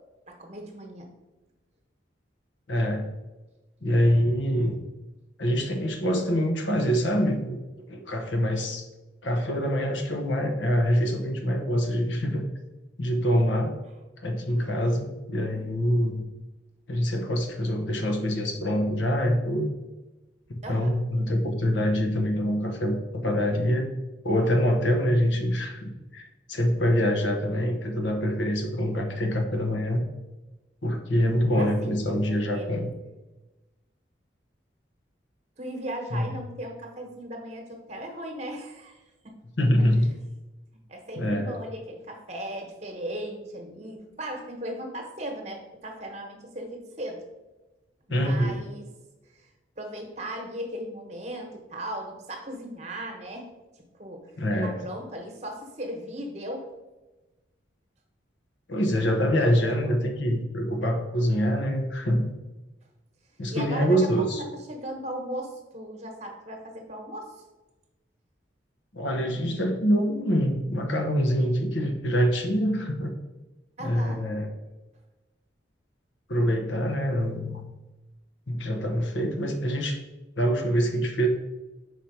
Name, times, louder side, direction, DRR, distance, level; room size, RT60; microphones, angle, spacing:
voice 1, 0.3-1.1 20.6-20.9 31.5-31.9 32.2-32.7 35.6-39.4 40.9-47.2 48.1-48.9 49.3-49.4 49.8-53.5 54.0-54.3 54.6-56.7 59.4-59.6 59.9-60.0 63.5-64.3 64.7-67.4 73.8-74.2, right 1 dB, 35° right, 2 dB, 1.1 m, -37 dB
voice 2, 2.7-3.1 3.8-4.8 5.4-7.6 7.9-8.8 9.2-12.4 13.0-13.7 14.2-16.2 16.9-19.7 20.5-23.9 24.2-26.2 26.5-30.0 30.8-32.9 36.1-36.3 39.6-40.1 41.2-41.6 48.1-48.6 54.4-54.8 58.7-62.3 63.4-64.4 68.9-73.1 73.8-74.5 76.3-77.6 78.5-80.0 80.4-81.3, equal, 80° left, 4 dB, 1.0 m, -25 dB
5.1 x 4.5 x 5.3 m, 1.1 s
head